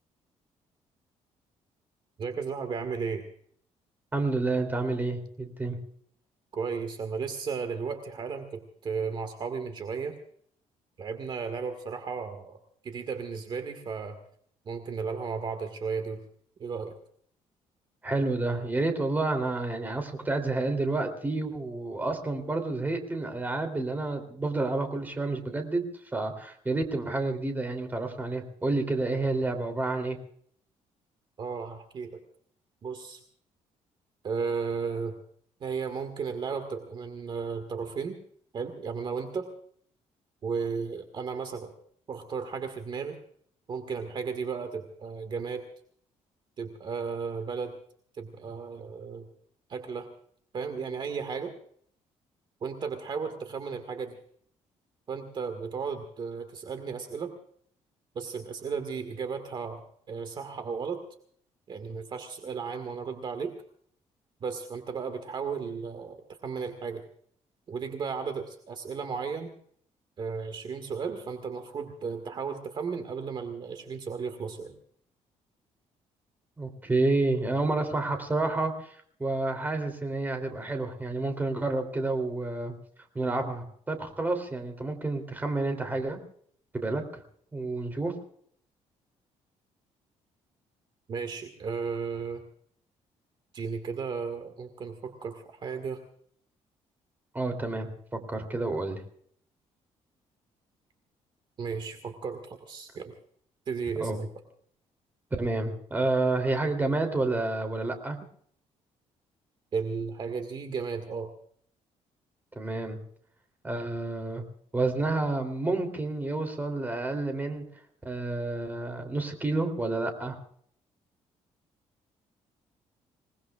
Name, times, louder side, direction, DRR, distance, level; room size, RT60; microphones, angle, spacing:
voice 1, 2.2-3.2 6.5-10.2 11.0-12.6 12.8-14.2 14.7-16.2 16.6-17.0 31.4-32.2 32.8-33.2 34.2-35.2 35.6-38.2 38.5-39.5 40.4-41.7 42.1-43.2 43.7-45.6 46.6-47.8 48.1-49.3 49.7-50.1 50.5-51.5 52.6-54.2 55.1-57.4 58.2-59.8 60.1-61.0 61.7-63.5 64.4-67.0 67.7-69.5 70.2-74.8 91.1-92.4 93.5-96.0 101.6-103.1 103.7-104.3 109.7-111.3, right 5 dB, 40° right, 7 dB, 1.8 m, -34 dB
voice 2, 4.1-5.8 18.0-25.8 26.1-30.2 76.6-82.8 83.1-86.2 86.7-87.2 87.5-88.1 97.3-97.9 98.3-99.0 104.0-104.2 105.4-108.2 112.5-113.0 113.6-114.4 114.7-117.6 118.0-120.4, right 2 dB, 15° right, 6 dB, 3.1 m, -29 dB
27.0 x 19.0 x 2.4 m, 0.63 s
cardioid pair, 140°, 12 cm